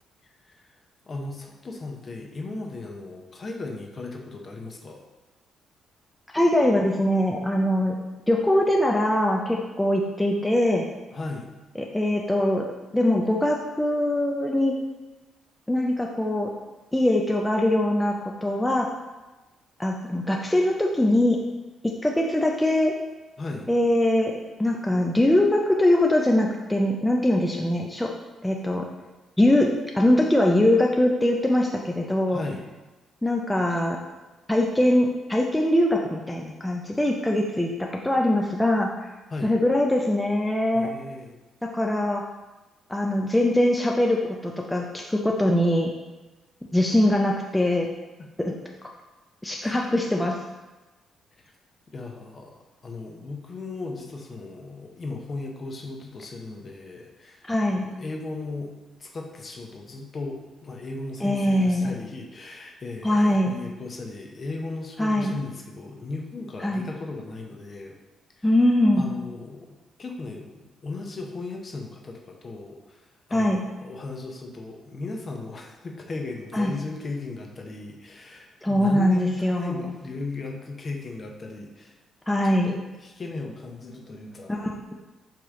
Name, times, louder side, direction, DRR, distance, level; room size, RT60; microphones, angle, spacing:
voice 1, 1.1-5.0 11.1-11.5 23.4-23.7 32.3-32.6 39.3-39.5 40.7-41.4 48.2-48.3 49.6-49.9 51.9-57.5 57.8-58.7 59.0-68.0 68.4-68.5 68.9-69.7 70.0-73.0 73.3-82.0 82.6-84.6, left 3 dB, 40° left, 1 dB, 0.7 m, -36 dB
voice 2, 6.3-7.9 8.3-10.8 11.8-12.6 12.9-14.7 15.7-16.5 16.9-18.9 19.8-21.4 21.8-22.9 23.7-24.3 24.6-28.1 28.4-28.9 29.4-32.4 33.2-34.0 34.5-38.9 39.4-40.9 41.6-42.2 42.9-45.9 46.7-47.9 48.4-48.5 49.4-50.4 57.5-57.9 61.2-61.9 63.0-63.5 65.0-65.3 66.6-66.8 68.4-69.1 73.3-73.6 76.5-76.7 78.6-79.9 82.3-82.7 84.5-84.9, left 1 dB, 5° left, 0 dB, 0.4 m, -22 dB
5.0 x 2.9 x 3.6 m, 1.1 s
cardioid pair, 90°, 0 cm